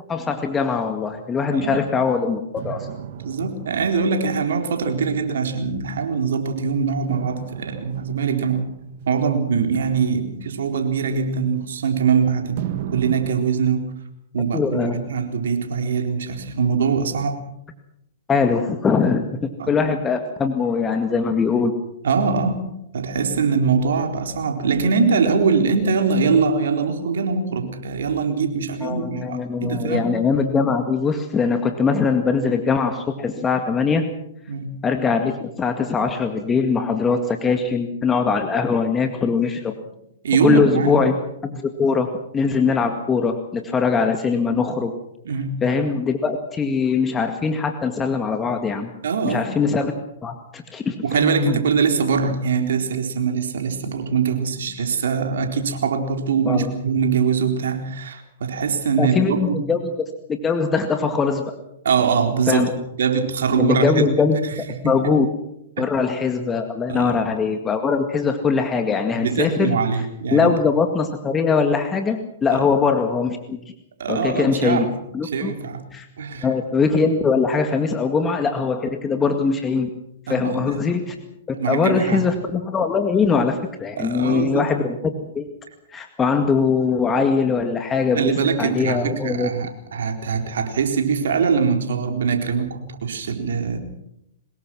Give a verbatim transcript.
أو ساعة الجامعة والله الواحد مش عارف يعوض الموضوع ده أصلا. بالظبط، يعني عايز اقول لك احنا بنقعد فتره كبيره جدا عشان نحاول نظبط يوم نقعد مع بعض في مع زمايل الجامعه. الموضوع ب- يعني في صعوبه كبيره جدا، خصوصا كمان بعد كلنا اتجوزنا وبقى كل واحد أيوة. عنده بيت وعيال ومش عارف إيه. الموضوع بقى صعب. حاله. كل واحد بقى في همه يعني زي ما بيقول. اه اه فتحس ان الموضوع بقى صعب، لكن انت الاول انت يلا يلا يلا نخرج يلا نخرج يلا نجيب مش عارف ايه كده، يعني فاهم. أيام الجامعة دي بص أنا كنت مثلا بنزل الجامعة الصبح الساعة ثمانية، مم. أرجع البيت الساعة تسعة عشرة بالليل، محاضرات سكاشن، نقعد على القهوة ناكل ونشرب. وكل يومك أسبوع يوم حجز كورة، ننزل نلعب كورة، نتفرج على سينما، نخرج. مم. فاهم دلوقتي مش عارفين حتى نسلم على بعض يا عم، اه مش عارفين اه نسلم على بعض. وخلي بالك انت كل ده لسه بره، يعني انت لسه لسه ما لسه لسه برضه ما اتجوزتش لسه، اكيد صحابك برضه مش آه. كلهم اتجوزوا وبتاع، فتحس ان في منهم الموضوع. متجوز بس اللي اتجوز ده اختفى خالص بقى. اه اه فاهم، بالظبط، ده بيتخرج اللي بره اتجوز ده الحزب. مش موجود بره الحسبة. الله ينور اه عليك، بقى بره الحسبة في كل حاجة، يعني بتقدموا هنسافر عليه يعني لو انت. ظبطنا سفرية ولا حاجة، لا هو بره، هو مش هيجي، هو كده اه كده مش مش هيجي. هعرف مش هينفع. في ويك اند ولا حاجه، خميس او جمعه، لا هو كده كده برضه مش هيجي. فاهم اه قصدي؟ مع بيبقى بره الحسبه في الجامعة. كل حاجه، والله يعينه على فكره، اه يعني الواحد بالظبط. بيبقى فاتح البيت وعنده عيل ولا حاجه خلي بيصرف بالك انت عليها على فكرة وهو ه- هت هت هتحس بيه فعلا لما ان شاء الله ربنا يكرمك وتخش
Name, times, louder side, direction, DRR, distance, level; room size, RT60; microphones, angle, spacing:
voice 1, 0.1-2.9 14.5-15.0 18.3-21.7 28.8-34.0 34.8-39.8 40.4-41.1 41.4-44.9 45.6-48.9 49.2-49.9 50.2-51.6 56.5-56.7 59.0-59.8 60.3-61.5 62.5-62.7 63.6-64.4 64.8-65.3 65.8-69.8 70.3-73.7 74.1-74.9 75.1-75.5 75.9-76.1 76.4-79.9 80.3-81.2 81.5-85.0 85.3-85.5 85.9-89.5, left 5 dB, 20° left, 6 dB, 2.0 m, -21 dB
sound 1, 2.6-6.2 7.1-12.1 12.6-13.3, right 10 dB, 60° right, 1.7 m, -36 dB
voice 2, 3.1-8.7 9.1-12.7 12.9-13.9 14.3-17.5 19.6-19.7 22.0-22.7 22.9-30.1 34.5-34.8 40.2-41.1 45.2-45.6 49.0-49.5 51.0-59.6 61.8-62.7 63.0-64.0 64.7-64.9 66.9-67.2 69.2-70.5 72.5-72.7 74.0-74.9 75.3-75.9 76.2-76.5 80.3-80.8 81.5-82.3 84.0-84.7 88.1-93.8, right 5 dB, 75° right, 5 dB, 4.0 m, -22 dB
24.0 x 20.5 x 6.2 m, 0.79 s
hypercardioid pair, 120°, 0 cm